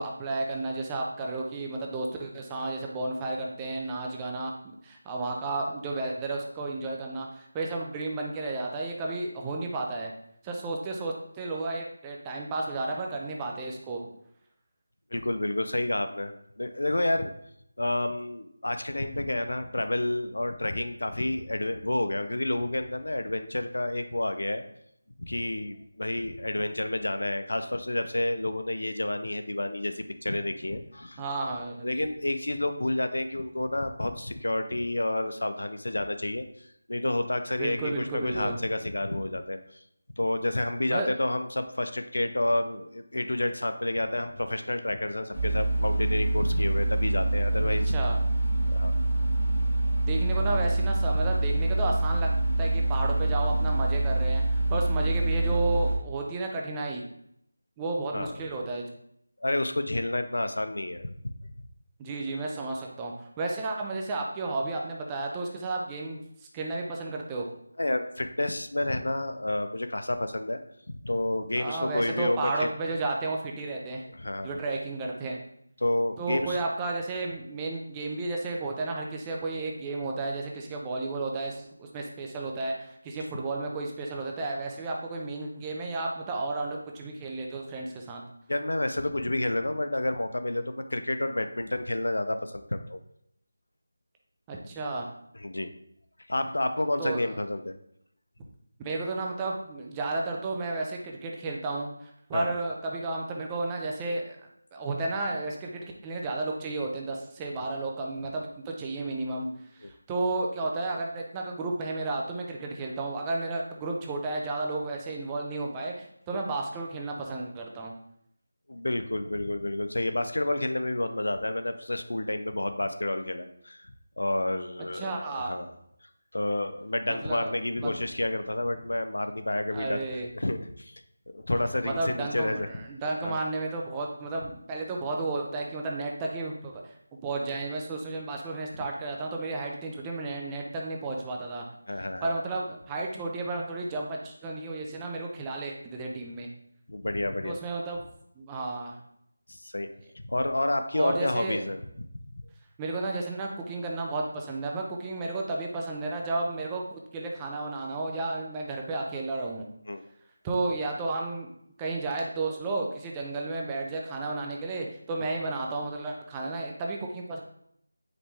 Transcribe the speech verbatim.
Apply करना जैसे आप कर रहे हो कि मतलब दोस्तों के साथ जैसे बॉन फायर करते हैं, नाच गाना, वहाँ का जो वेदर है उसको एंजॉय करना, तो ये सब ड्रीम बन के रह जाता है, ये कभी हो नहीं पाता है। सर सोचते सोचते लोगों का ये टाइम पास हो जा रहा है पर कर नहीं पाते इसको। बिल्कुल बिल्कुल सही कहा आपने। दे- देखो यार, अम, आज के टाइम पे क्या है ना, ट्रैवल और ट्रैकिंग काफ़ी वो हो गया, क्योंकि लोगों के अंदर ना एडवेंचर का एक वो आ गया है कि भाई एडवेंचर में जाना है, खासतौर से जब से लोगों ने ये जवानी है दीवानी जैसी पिक्चरें देखी हैं। हाँ हाँ जी। लेकिन एक चीज़ लोग भूल जाते हैं कि उनको ना बहुत सिक्योरिटी और सावधानी से जाना चाहिए, नहीं तो होता अक्सर ये है बिल्कुल कि कुछ ना बिल्कुल कुछ बिल्कुल। हादसे का शिकार वो हो जाते हैं। तो जैसे हम भी जाते हैं तो हम सब फर्स्ट एड किट और ए टू जेड साथ में लेके आते हैं। हम प्रोफेशनल ट्रैकर्स हैं, सबके साथ माउंटेनियरिंग कोर्स किए हुए हैं, तभी जाते हैं, अदरवाइज। अच्छा, देखने को ना वैसे ना स- मतलब देखने को तो आसान लगता है कि पहाड़ों पे जाओ अपना मजे कर रहे हैं, पर उस मजे के पीछे जो होती है ना कठिनाई, वो बहुत हाँ, मुश्किल होता है। अरे उसको झेलना इतना आसान नहीं है। जी जी, मैं समझ सकता हूँ। वैसे आप जैसे आपकी हॉबी आपने बताया, तो उसके साथ आप गेम खेलना भी पसंद करते हो? हाँ यार, फिटनेस में रहना अ, मुझे खासा पसंद है, तो गेम्स हाँ, तो कोई वैसे भी तो हो मैं पहाड़ों खेल। पे जो जाते हैं वो फिट ही रहते हैं, जो हाँ, ट्रैकिंग करते हैं। तो तो कोई गेम्स। आपका जैसे मेन गेम भी जैसे होता है ना, हर किसी का कोई एक गेम होता है, जैसे किसी का वॉलीबॉल होता है इस- उसमें स्पेशल होता है, किसी फुटबॉल में कोई स्पेशल होता है, तो वैसे भी आपको कोई मेन गेम है या आप मतलब ऑलराउंडर कुछ भी खेल लेते हो फ्रेंड्स के साथ? यार मैं वैसे तो कुछ भी खेल लेता हूँ, बट अगर मौका मिले तो मैं क्रिकेट और बैडमिंटन खेलना ज़्यादा पसंद करता हूँ। अच्छा। जी। आप आपको कौन तो सा गेम पसंद है? मेरे को तो ना मतलब ज्यादातर तो मैं वैसे क्रिकेट खेलता हूँ, पर हाँ कभी कभार मतलब मेरे को ना जैसे होता है ना, जैसे क्रिकेट खेलने के ज्यादा लोग चाहिए होते हैं, दस से बारह लोग कम मतलब तो चाहिए मिनिमम। तो क्या होता है, अगर इतना का ग्रुप है मेरा तो मैं क्रिकेट खेलता हूँ, अगर मेरा ग्रुप छोटा है, ज्यादा लोग वैसे इन्वॉल्व नहीं हो पाए, तो मैं बास्केटबॉल खेलना पसंद करता हूँ। बिल्कुल बिल्कुल बिल्कुल सही है। बास्केटबॉल खेलने में भी बहुत मजा आता है, मैंने अपने स्कूल टाइम में बहुत बास्केटबॉल खेला है। अच्छा। और हाँ, तो मैं डंक मारने की मतलब भी मत कोशिश किया करता था, बट मैं मार नहीं पाया कभी अरे, डंक। थोड़ा सा रिंग से मतलब डंक नीचे रह जाए। डंक हाँ मारने में तो बहुत मतलब पहले तो बहुत वो होता है कि मतलब नेट तक ही प- पहुंच जाए। मैं सोच सोच जब बास्केटबॉल खेलना स्टार्ट कर रहा था तो मेरी हाइट इतनी छोटी है, मैं ने, नेट तक नहीं पहुंच पाता था। हाँ हाँ पर हाँ। मतलब हाइट छोटी है पर थोड़ी जंप अच्छी होने की वजह से ना मेरे को खिला लेते थे टीम में। बढ़िया तो बढ़िया। उसमें मतलब हाँ। सही। और और आपकी और और क्या जैसे हॉबीज है? मेरे को ना जैसे ना कुकिंग करना बहुत पसंद है, पर कुकिंग मेरे को तभी पसंद है ना जब मेरे को खुद के लिए खाना बनाना हो या मैं घर पे अकेला रहूं। हम्म, तो या तो हम कहीं जाए दोस्त लोग किसी जंगल में बैठ जाए खाना बनाने के लिए, तो मैं ही बनाता हूँ मतलब खाना ना, तभी कुकिंग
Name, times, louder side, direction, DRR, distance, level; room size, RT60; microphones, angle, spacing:
voice 1, 0.0-4.5 4.8-10.1 10.4-14.1 31.2-32.1 37.6-38.6 40.9-41.1 46.9-48.2 50.1-52.3 52.6-57.0 57.8-58.9 62.0-66.2 66.5-67.4 71.6-74.0 74.4-75.4 76.2-88.2 94.5-95.1 97.0-97.4 98.8-104.4 104.7-109.5 109.8-117.9 124.9-125.6 127.1-127.5 127.8-127.9 129.7-130.3 131.8-136.9 137.2-146.5 147.4-148.0 148.4-149.0 150.9-151.6 152.8-159.7 160.4-161.5 161.8-167.4, right 2 dB, 10° right, 0 dB, 0.4 m, -32 dB
voice 2, 15.1-17.3 17.8-24.6 25.3-31.2 31.8-36.5 36.9-39.6 40.2-47.9 48.7-48.9 58.1-58.4 59.4-61.3 67.8-70.6 70.9-72.7 74.1-74.6 75.8-76.6 88.5-93.0 95.3-95.7 96.3-97.8 102.3-102.6 109.8-109.9 116.3-116.4 118.7-123.9 124.2-125.7 126.3-130.1 130.3-131.0 131.3-132.7 133.2-133.4 138.7-138.8 141.9-142.3 146.9-147.6 149.5-149.9 150.2-152.1 159.9-160.1, left 1 dB, 85° left, 8 dB, 0.5 m, -29 dB
sound 1, 45.3-56.0, right 2 dB, 50° left, 1.8 m, -25 dB
5.1 x 3.0 x 3.4 m, 0.72 s
figure-of-eight pair, 175°, 0 cm